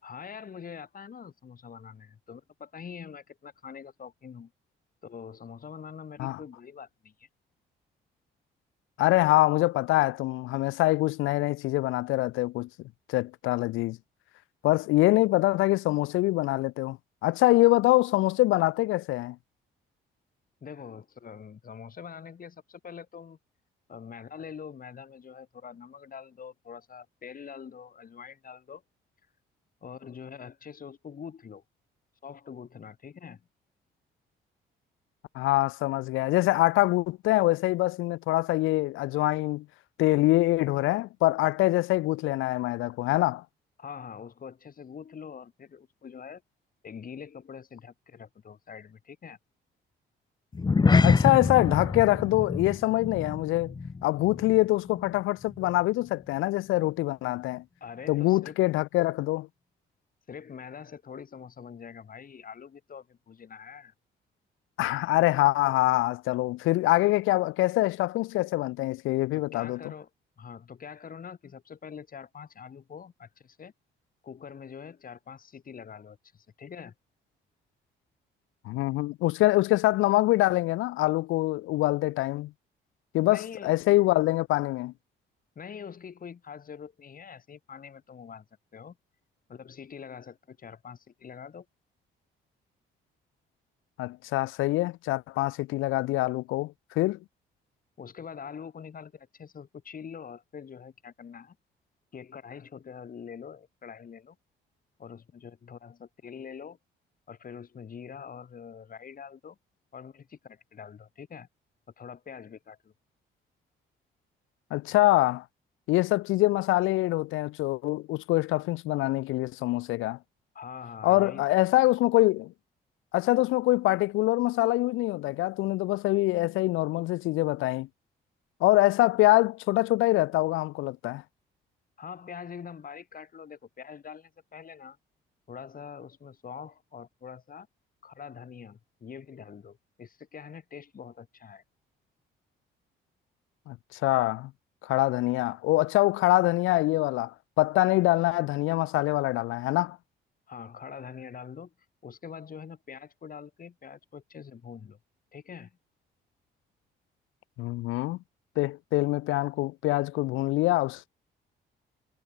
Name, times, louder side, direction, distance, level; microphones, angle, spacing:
voice 1, 0.0-4.5 5.0-7.3 20.6-23.4 23.9-28.8 29.8-31.6 32.2-33.5 43.8-46.4 46.8-49.4 57.8-58.6 60.3-63.9 69.3-70.1 70.4-73.7 74.2-76.9 83.3-83.8 85.6-88.5 88.7-89.0 89.5-91.7 98.0-101.6 102.1-104.4 105.0-106.8 107.3-109.6 109.9-111.5 112.0-112.9 120.5-121.6 132.0-135.0 135.5-137.7 138.0-141.6 150.5-151.7 152.0-155.0 155.3-155.8, left 7 dB, 45° left, 2.5 m, -44 dB
voice 2, 9.0-12.7 13.1-14.0 14.6-17.0 17.2-19.4 35.3-39.6 40.0-43.4 51.0-53.7 54.0-57.6 58.1-59.5 64.8-69.9 78.7-82.5 83.1-84.9 94.0-97.2 114.7-115.4 115.9-120.2 121.0-122.5 123.1-127.9 128.6-131.2 143.7-144.5 144.8-150.0 157.6-158.2 158.6-161.1, left 18 dB, 85° left, 0.5 m, -24 dB
sound 1, 50.5-55.2 55.4-55.7 56.2-56.3, left 4 dB, 20° left, 0.6 m, -26 dB
cardioid pair, 90°, 20 cm